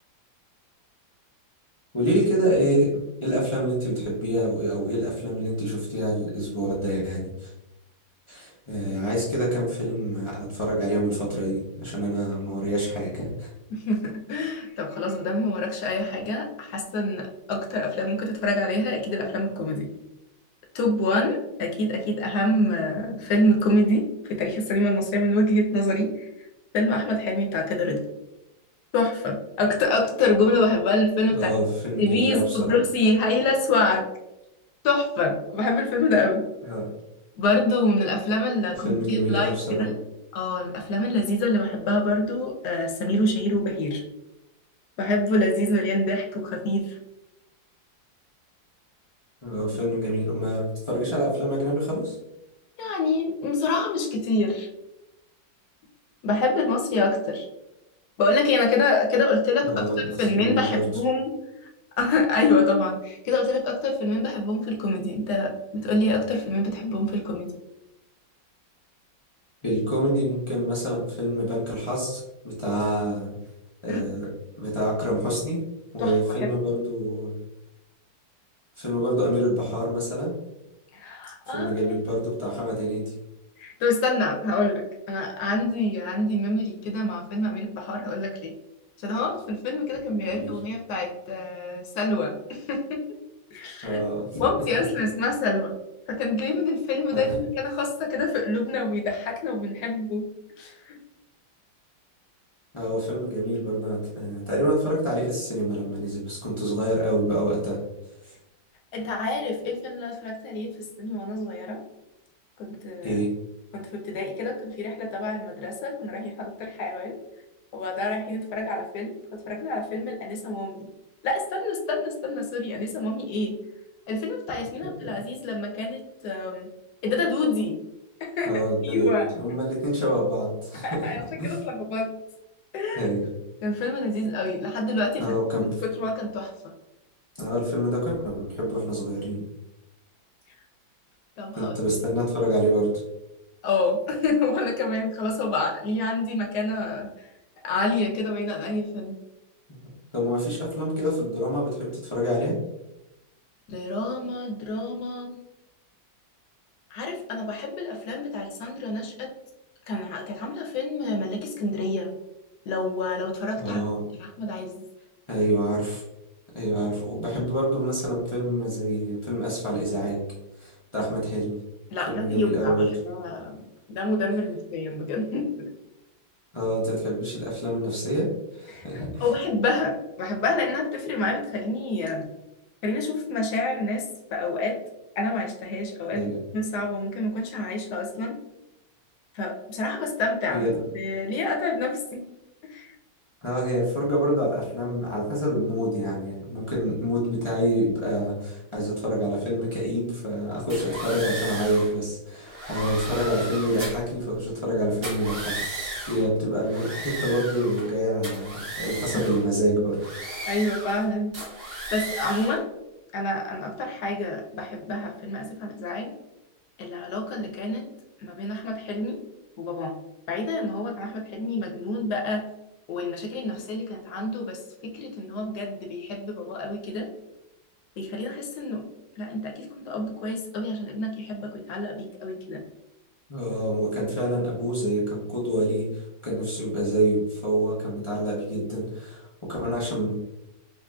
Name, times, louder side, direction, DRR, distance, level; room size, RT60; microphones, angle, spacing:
voice 1, 1.9-2.9 3.2-7.5 8.3-13.5 31.3-32.8 36.6-36.9 38.8-39.9 49.4-52.2 59.6-60.8 69.6-73.3 73.8-74.3 74.6-75.6 75.9-77.4 78.8-80.4 81.5-83.1 90.3-90.5 93.8-94.4 97.1-97.4 102.7-107.8 108.2-108.3 113.0-113.3 128.5-131.1 131.4-131.6 132.9-133.3 135.2-135.7 137.4-139.4 141.6-142.9 149.7-149.8 150.1-152.6 163.6-164.0 165.3-166.0 166.5-170.2 170.6-171.6 172.1-172.9 176.5-179.2 186.1-186.4 190.5-190.8 193.4-210.0 233.3-240.2, equal, 50° left, -8 dB, 0.3 m, -26 dB
voice 2, 13.7-19.9 20.7-26.3 26.7-28.0 28.9-31.5 32.0-34.1 34.8-36.4 37.4-40.0 40.3-44.0 45.0-47.0 49.7-49.8 52.8-54.7 56.2-57.5 58.2-61.3 62.0-67.5 73.9-74.2 76.0-76.5 80.9-81.9 83.6-88.5 89.0-93.0 93.5-94.0 94.4-95.8 96.1-100.3 100.6-101.0 108.9-111.8 112.6-113.2 113.7-117.2 117.7-120.9 121.2-123.6 124.1-126.7 127.0-127.8 128.2-129.3 130.8-132.1 132.7-133.1 133.6-136.5 141.4-141.7 143.6-147.1 147.6-149.2 153.7-155.4 156.9-159.3 159.9-162.1 162.7-163.8 164.1-164.8 171.9-175.7 178.8-178.9 179.2-182.2 182.8-184.8 185.2-186.2 186.5-188.4 189.3-190.7 190.9-192.3 192.6-192.9 209.1-209.3 210.4-211.4 211.7-212.7 213.1-216.1 216.8-217.9 218.2-219.2 219.6-219.9 220.3-222.5 222.9-227.1 228.0-228.9 229.2-232.6, left 2 dB, 65° left, 1 dB, 1.2 m, -26 dB
sound 1, 200.7-201.9 202.5-204.1 204.9-206.3 206.6-207.9 208.2-209.4 210.0-211.0 211.3-212.6, right 2 dB, 40° right, 1.0 m, -35 dB
5.7 x 2.5 x 2.3 m, 0.92 s
omnidirectional pair, 2.1 m